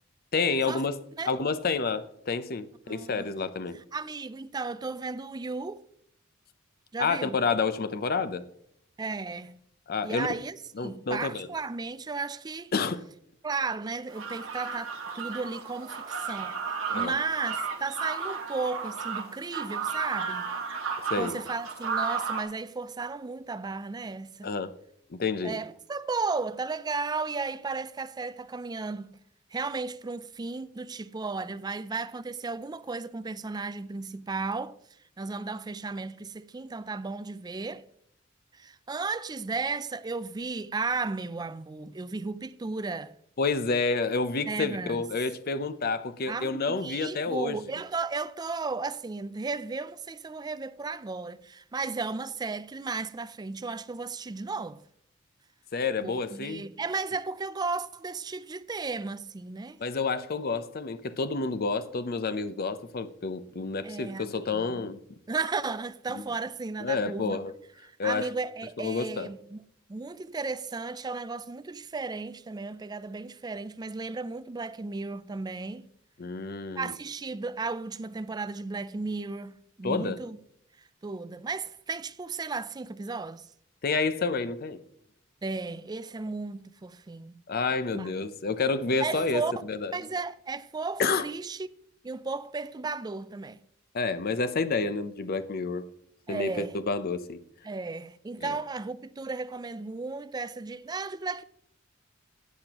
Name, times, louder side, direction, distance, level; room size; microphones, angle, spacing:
voice 1, 0.3-3.8 7.0-8.4 9.9-10.3 10.8-11.5 12.7-13.0 16.9-17.1 21.1-21.4 24.4-24.7 25.1-25.6 43.4-47.6 55.7-56.6 59.8-65.0 66.1-66.2 66.8-67.5 68.0-68.3 68.8-69.3 76.2-76.9 79.8-80.2 83.8-84.8 87.5-89.4 89.7-90.0 91.0-91.3 93.9-95.8 96.3-97.4 98.4-98.6, left 4 dB, 45° left, 0.6 m, -29 dB
voice 2, 2.9-3.3 3.9-5.8 6.9-7.4 9.0-9.6 10.0-10.6 10.8-12.7 13.4-16.6 16.9-20.5 21.2-24.5 25.4-29.2 29.5-34.8 35.2-37.8 38.5-43.2 44.5-45.0 46.3-54.8 56.0-59.8 63.8-64.8 65.3-67.4 67.8-69.6 69.9-75.9 76.8-80.4 81.0-83.5 85.4-87.4 87.9-88.2 89.0-89.5 89.9-91.7 92.0-93.6 96.3-96.8 97.6-101.4, right 4 dB, 20° right, 0.4 m, -34 dB
sound 1, 14.1-22.4, right 5 dB, 75° right, 1.9 m, -33 dB
13.5 x 8.5 x 3.0 m
head